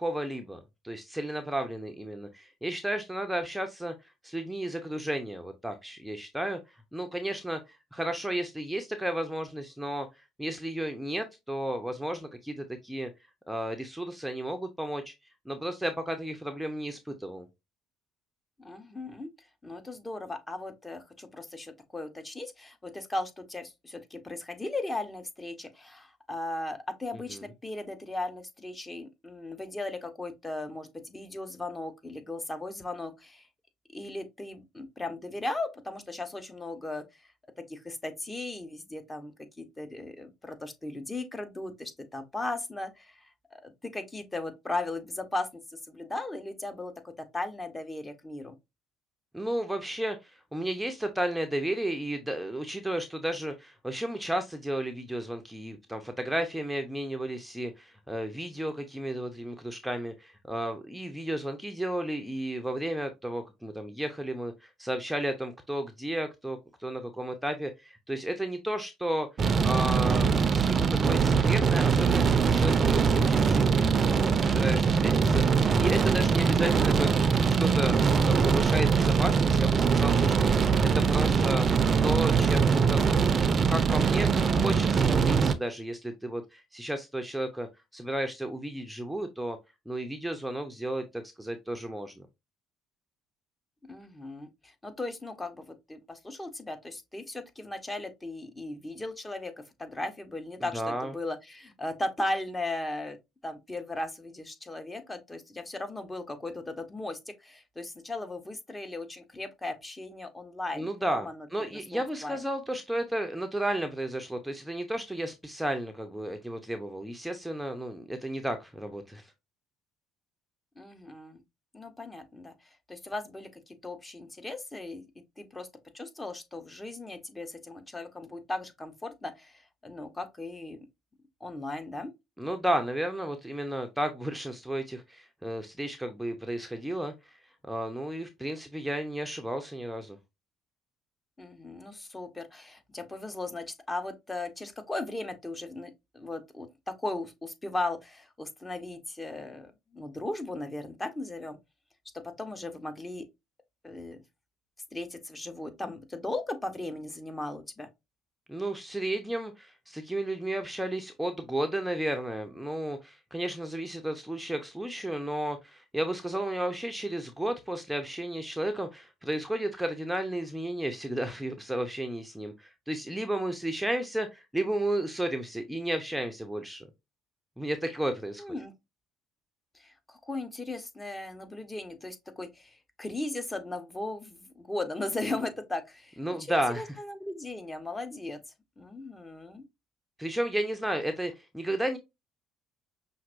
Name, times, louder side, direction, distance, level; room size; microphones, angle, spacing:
voice 1, 0.0-3.9 4.2-6.6 6.9-7.6 7.9-10.1 10.4-13.1 13.5-15.1 15.5-17.5 27.3-27.4 49.3-69.3 69.6-77.1 77.5-81.7 82.0-83.2 83.7-89.6 89.9-92.2 100.7-101.1 110.7-119.3 132.4-137.4 137.6-140.2 158.5-176.9 177.6-178.4 186.2-187.0 190.2-192.0, right 1 dB, 5° right, 0.7 m, -33 dB
voice 2, 18.6-19.3 19.6-33.4 33.9-37.0 37.7-45.6 45.9-48.6 93.9-99.5 99.8-103.2 103.4-112.4 120.8-121.4 121.7-122.5 122.9-125.0 125.4-125.7 125.9-130.8 131.4-132.1 141.4-151.6 152.1-153.2 153.8-154.2 154.9-157.9 178.4-178.7 179.7-188.4 188.8-189.6, left 2 dB, 20° left, 1.0 m, -37 dB
sound 1, 69.4-85.6, right 5 dB, 40° right, 0.6 m, -23 dB
5.7 x 2.6 x 2.5 m
hypercardioid pair, 60°, 0 cm